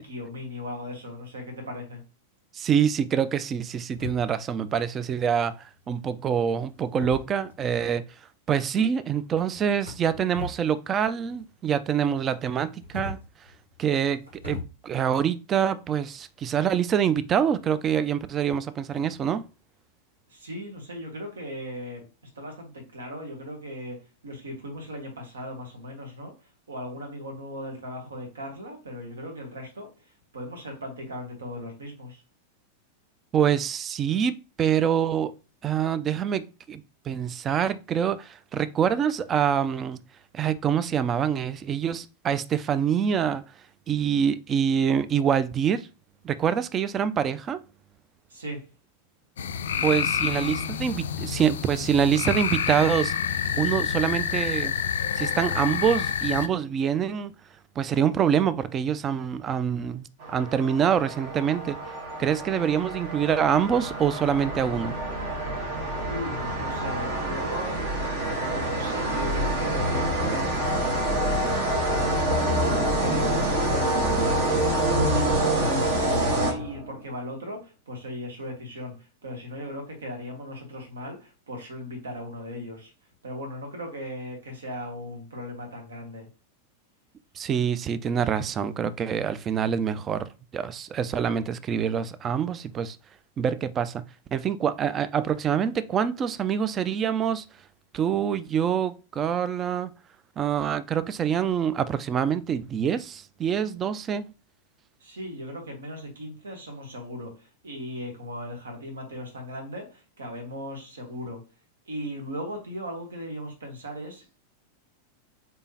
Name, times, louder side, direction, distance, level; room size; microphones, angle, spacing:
voice 1, 0.0-2.0 20.3-22.1 22.3-32.2 48.3-48.7 66.1-67.9 68.7-82.9 83.2-86.3 105.0-111.5 111.8-114.4, equal, 70° right, 1.3 m, -37 dB
voice 2, 2.5-5.6 5.9-8.0 8.5-13.2 13.8-19.4 33.3-35.3 35.6-36.8 37.1-40.0 40.3-43.4 43.9-45.9 46.2-47.6 49.8-53.1 53.6-54.7 55.2-57.3 57.8-61.8 62.2-65.0 87.4-93.0 93.4-94.0 94.3-97.4 97.9-99.9 100.4-104.3, right 8 dB, 25° right, 0.4 m, -25 dB
sound 1, 3.9-4.6 5.6-6.0 6.7-7.8 9.4-10.7 10.9-11.8 12.6-14.6, left 3 dB, 90° right, 1.6 m, -40 dB
sound 2, 49.4-56.5, left 8 dB, 65° left, 0.3 m, -28 dB
sound 3, 60.2-77.0, right 1 dB, 50° right, 1.3 m, -27 dB
4.2 x 3.5 x 2.8 m
figure-of-eight pair, 90°, 0 cm